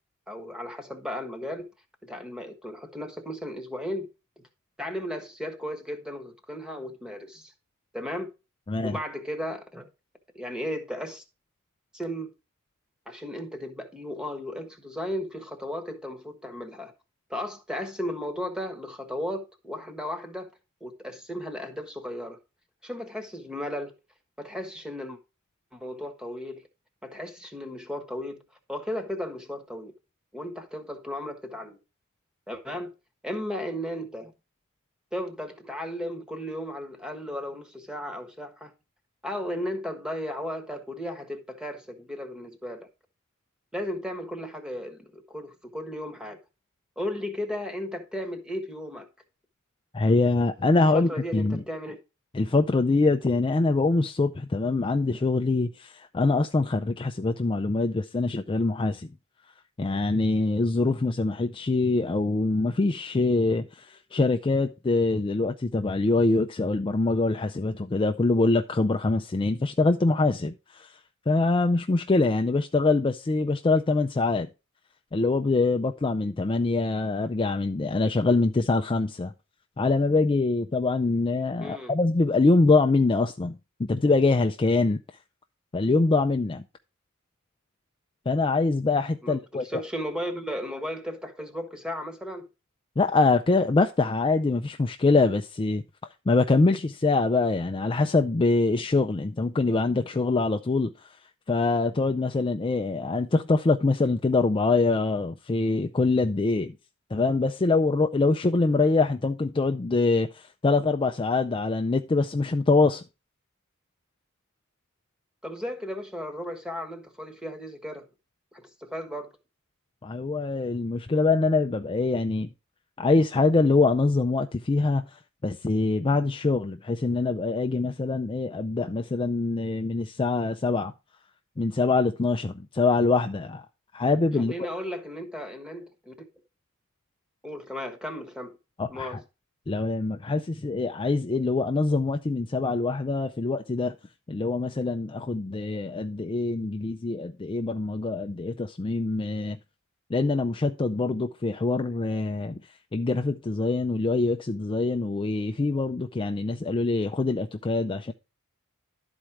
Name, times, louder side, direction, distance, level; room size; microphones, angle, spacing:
voice 1, 0.3-1.7 2.0-4.1 4.8-7.5 7.9-8.3 8.8-9.9 10.3-11.2 11.9-12.3 13.1-16.9 17.3-20.5 20.8-22.4 22.8-23.9 24.4-25.2 25.7-26.6 27.0-28.4 28.7-29.9 30.3-31.8 32.5-32.9 33.2-34.3 35.1-38.7 39.2-42.9 43.7-46.4 47.0-49.1 50.8-52.0 81.6-81.9 89.2-92.5 115.4-118.1 118.5-119.3 134.3-136.3 137.4-138.6 138.9-139.2, equal, 5° right, 1.3 m, -35 dB
voice 2, 49.9-51.6 52.3-59.1 59.8-71.0 71.3-74.5 75.1-79.3 79.8-85.0 85.7-86.6 88.3-89.8 93.0-95.8 96.3-101.1 101.5-106.7 107.1-113.0 120.0-122.5 123.0-130.9 131.6-133.7 133.9-134.7 138.8-139.2 139.7-144.0 144.3-149.6 150.1-152.6 152.9-158.1, left 3 dB, 25° left, 0.4 m, -24 dB
12.0 x 4.4 x 4.7 m
head